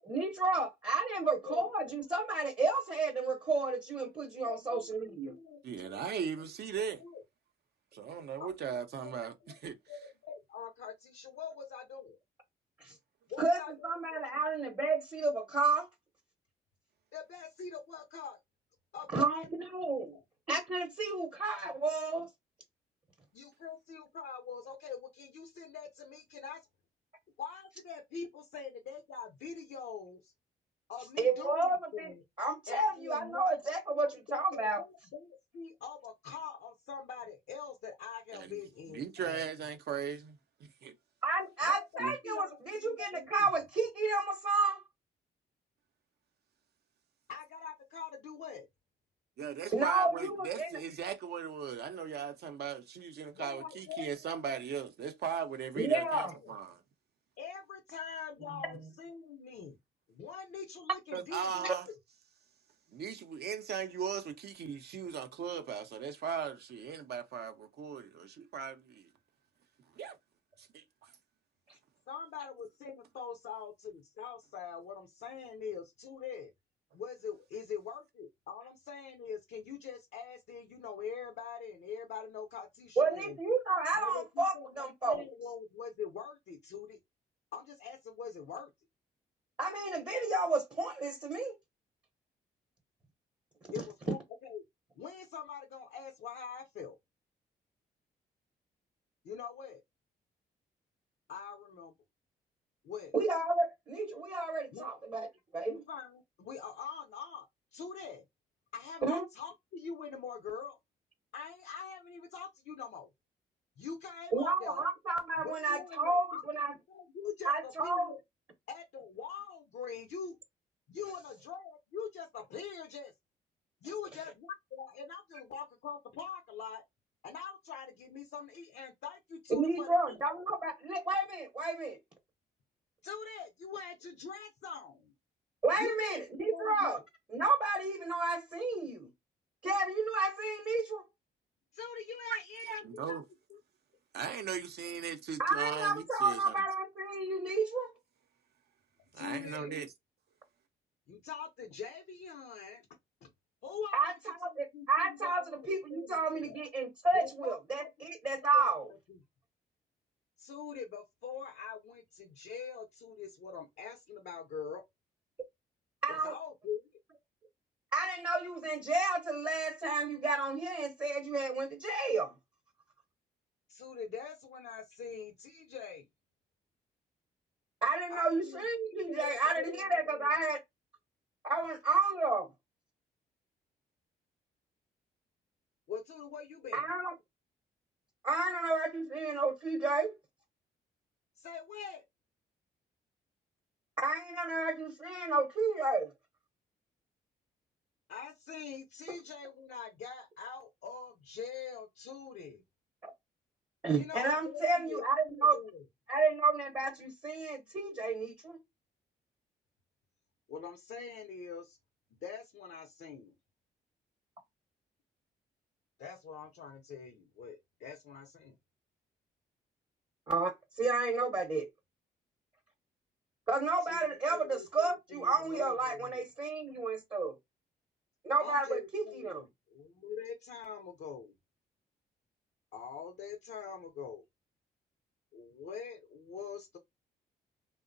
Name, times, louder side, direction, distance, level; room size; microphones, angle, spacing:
voice 1, 0.1-5.4 12.8-12.9 13.4-15.9 19.1-20.2 20.5-22.3 31.2-32.1 32.4-34.8 41.2-44.8 49.7-50.7 55.8-56.3 61.6-61.7 83.0-85.2 89.6-91.6 103.1-105.3 105.5-105.8 109.0-109.2 114.3-116.3 116.5-116.7 117.4-118.1 129.5-132.0 135.6-137.0 137.3-139.1 139.6-141.0 145.4-147.9 153.9-158.8 166.0-166.3 167.9-172.3 177.8-180.6 181.4-182.5 186.7-187.1 188.2-190.2 194.0-196.1 203.0-203.1 203.8-205.6 206.1-208.6 220.3-221.7 223.5-227.3 228.2-229.4, right 3 dB, 25° right, 0.7 m, -31 dB
voice 2, 1.2-1.6 4.4-6.0 7.0-7.2 8.4-8.5 9.0-9.1 9.9-12.2 13.3-14.4 17.1-18.4 18.9-20.2 23.3-26.6 27.4-30.3 30.9-32.2 32.7-33.6 33.9-34.0 34.3-39.4 41.6-43.5 47.3-48.7 53.3-54.1 56.0-56.5 57.4-59.8 60.1-62.0 72.1-76.5 76.9-83.4 83.9-87.0 87.5-88.7 93.7-94.6 95.0-96.9 99.2-99.8 101.3-101.9 102.8-103.1 104.7-104.9 105.6-107.5 107.7-108.2 108.7-110.8 111.3-113.1 113.8-114.8 115.4-116.4 116.9-118.2 118.7-120.4 120.9-123.1 123.8-126.8 127.2-130.2 133.0-135.1 135.8-136.9 141.7-143.2 149.1-149.9 151.1-152.8 153.2-153.3 153.6-154.1 154.4-156.6 157.1-158.1 158.4-158.7 159.1-159.2 160.4-164.8 166.1-166.8 173.7-176.1 178.1-178.7 178.9-180.3 185.9-186.9 191.4-192.0 198.1-202.6 203.9-205.8 210.5-211.8 212.1-213.3 216.0-218.6 223.8-226.2 228.4-231.3 232.7-234.2 235.3-236.8, left 7 dB, 70° left, 0.6 m, -44 dB
voice 3, 5.6-7.0 7.9-9.3 9.6-9.8 38.3-38.6 38.9-40.9 42.0-42.1 49.4-56.8 61.1-61.9 62.9-69.1 70.0-70.2 70.6-71.1 142.3-142.4 142.7-143.2 144.1-146.5 149.1-149.9, right 7 dB, 65° right, 0.6 m, -38 dB
2.8 x 2.0 x 2.5 m
supercardioid pair, 60°, 18 cm